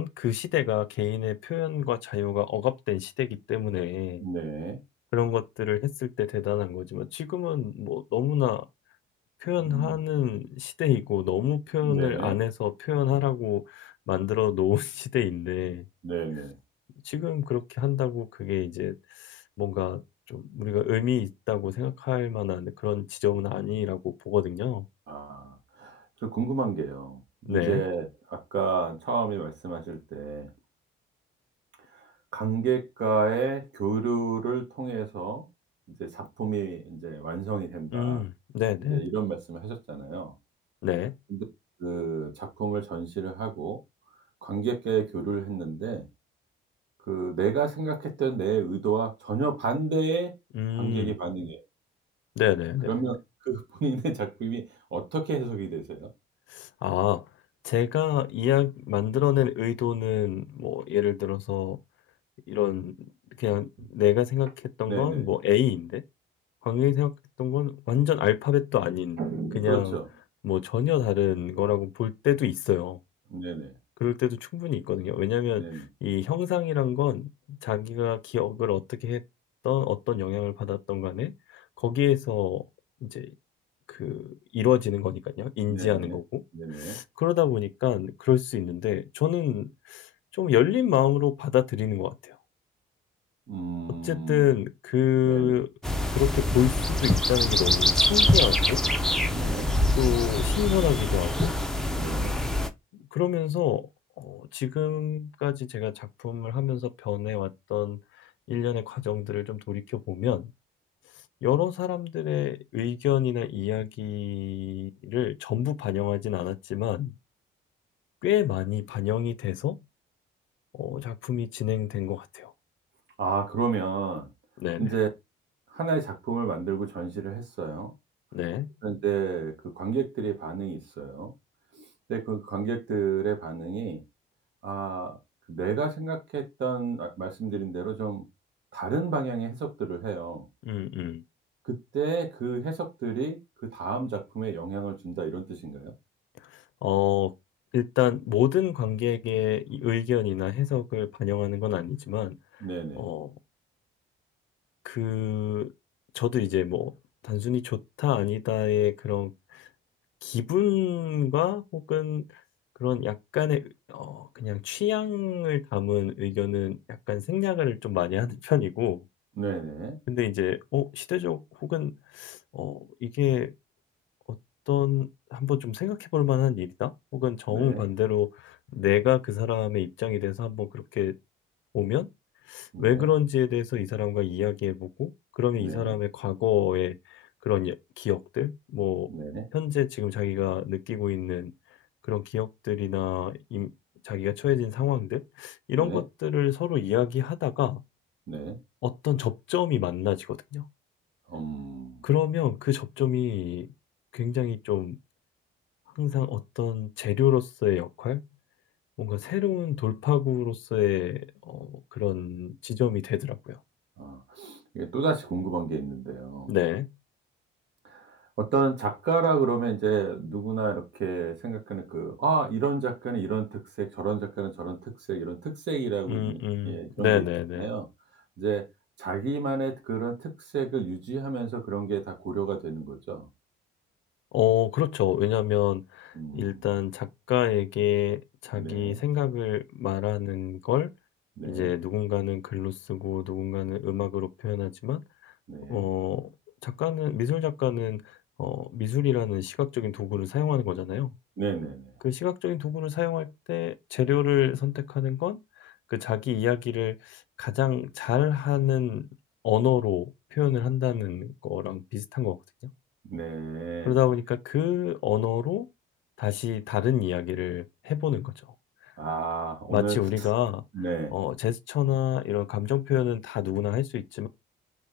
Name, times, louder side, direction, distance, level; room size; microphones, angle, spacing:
voice 1, 0.0-4.3 5.1-8.7 9.4-15.8 17.0-20.0 20.3-24.8 27.5-27.8 37.9-39.0 40.8-41.1 50.5-51.1 52.4-52.9 56.5-57.2 57.6-61.8 62.5-63.1 63.4-66.0 66.6-67.1 67.4-69.2 69.5-69.9 70.4-73.0 74.0-79.2 79.6-82.6 83.0-83.3 83.9-86.4 86.7-92.4 94.0-95.7 96.1-98.8 99.9-101.5 102.9-103.9 104.2-108.0 108.5-110.5 111.4-117.1 118.2-119.8 120.7-122.5 124.6-124.9 128.3-128.7 140.7-141.2 146.5-147.3 147.7-152.4 153.0-153.4 154.8-155.7 156.1-156.9 157.2-159.7 160.2-162.3 162.8-169.0 170.1-173.5 174.7-181.1 181.7-182.1 182.5-189.1 189.5-191.5 192.1-193.7 194.0-197.8 198.8-200.6 202.0-203.7 204.1-205.0 206.0-208.2 209.0-213.6 216.5-216.9 226.1-227.7 234.3-240.9 241.4-245.3 245.7-246.3 246.6-248.0 248.4-251.1 252.0-259.1 259.4-262.4 262.6-262.7 263.9-265.7 266.2-268.3 269.7-270.6 271.1-274.3, left 12 dB, 75° left, 0.4 m, -27 dB
voice 2, 4.2-4.8 9.6-10.0 11.8-12.4 16.0-16.6 25.1-27.2 27.5-30.5 31.9-32.0 32.3-35.4 36.0-38.2 38.9-40.3 41.3-41.4 41.8-43.8 44.4-46.1 47.1-50.3 50.8-51.6 52.8-53.2 53.4-54.7 54.9-56.1 64.9-65.3 69.2-70.1 73.3-73.7 75.6-75.8 85.7-86.2 86.5-87.0 93.5-94.5 95.2-95.6 99.3-99.7 102.0-102.3 123.2-124.3 124.8-125.1 125.7-127.9 128.8-131.3 131.7-131.8 132.1-134.0 134.6-135.2 135.5-138.2 138.7-140.5 141.6-145.9 152.6-153.1 169.4-170.0 177.5-177.8 182.7-183.1 185.6-185.9 189.1-189.4 195.7-196.0 198.3-198.6 201.3-202.0 214.0-216.5 217.8-227.2 227.6-227.8 228.4-228.6 229.0-233.3 236.2-236.6 238.6-239.0 241.4-241.7 245.5-245.8 251.4-251.9 263.0-264.0 269.0-270.3 270.7-271.1, right 5 dB, 65° right, 1.1 m, -30 dB
sound 1, 95.8-102.7, left 1 dB, ahead, 0.5 m, -24 dB
3.1 x 2.6 x 3.4 m
cardioid pair, 90°, 20 cm